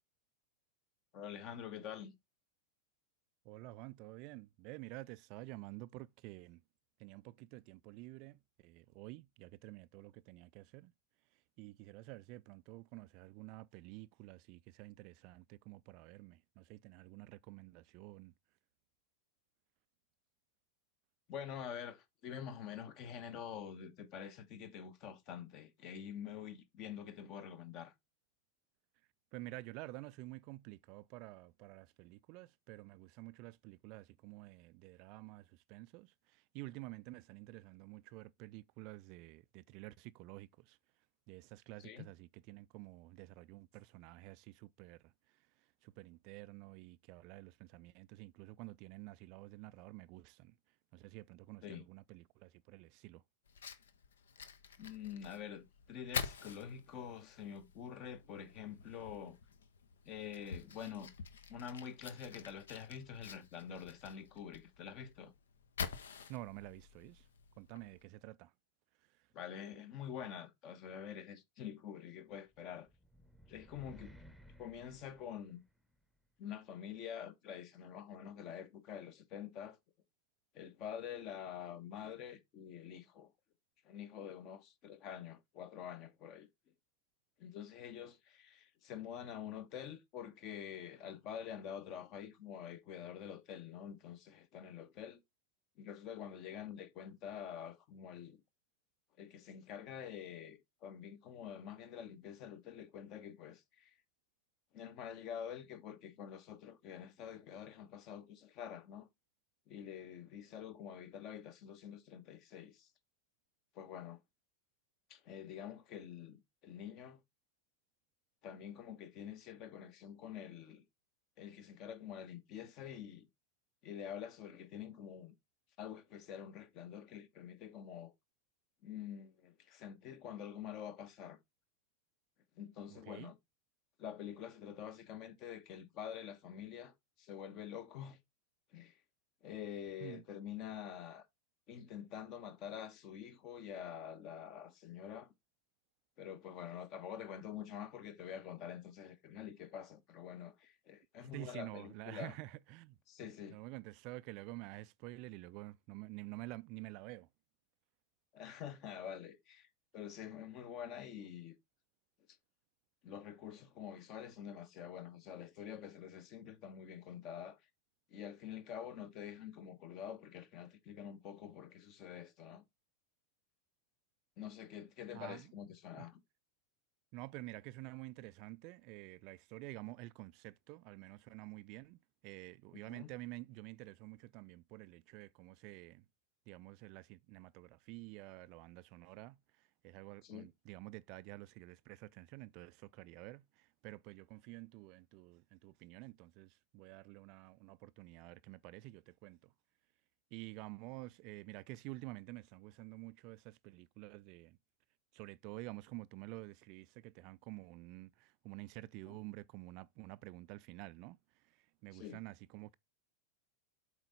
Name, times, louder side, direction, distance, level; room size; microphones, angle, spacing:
voice 1, 1.1-2.1 21.3-27.9 41.8-42.0 51.6-51.8 54.8-59.4 60.1-61.1 61.5-65.3 69.3-72.9 73.5-74.2 74.6-75.6 76.4-79.8 80.5-83.3 83.8-86.5 87.4-95.2 95.8-98.4 99.2-103.9 104.7-109.1 109.7-112.9 113.7-114.2 115.1-117.2 118.4-120.8 121.4-123.3 123.8-125.3 125.8-128.1 128.8-131.4 132.5-133.4 134.0-138.2 138.7-139.0 139.4-141.3 141.7-145.3 146.2-152.3 153.1-153.6 158.3-159.7 159.9-161.6 163.0-167.6 168.1-172.6 174.4-176.2 182.7-183.1 190.2-190.5 209.1-209.2 211.9-212.2, left 9 dB, 40° left, 1.1 m, -47 dB
voice 2, 3.4-6.6 7.0-10.9 11.3-18.3 29.3-40.8 41.3-50.6 50.9-53.2 66.3-67.3 67.6-68.5 69.0-69.3 132.9-133.3 140.0-140.2 151.3-157.3 175.1-175.5 176.0-176.1 177.1-186.1 186.5-199.5 200.3-204.6 205.1-212.7, right 20 dB, 45° right, 0.3 m, -50 dB
Fire, 53.5-68.1, left 6 dB, 65° left, 0.7 m, -48 dB
sound 1, 72.5-75.9, equal, 5° left, 1.0 m, -59 dB
7.7 x 4.4 x 3.9 m
figure-of-eight pair, 90°, 0 cm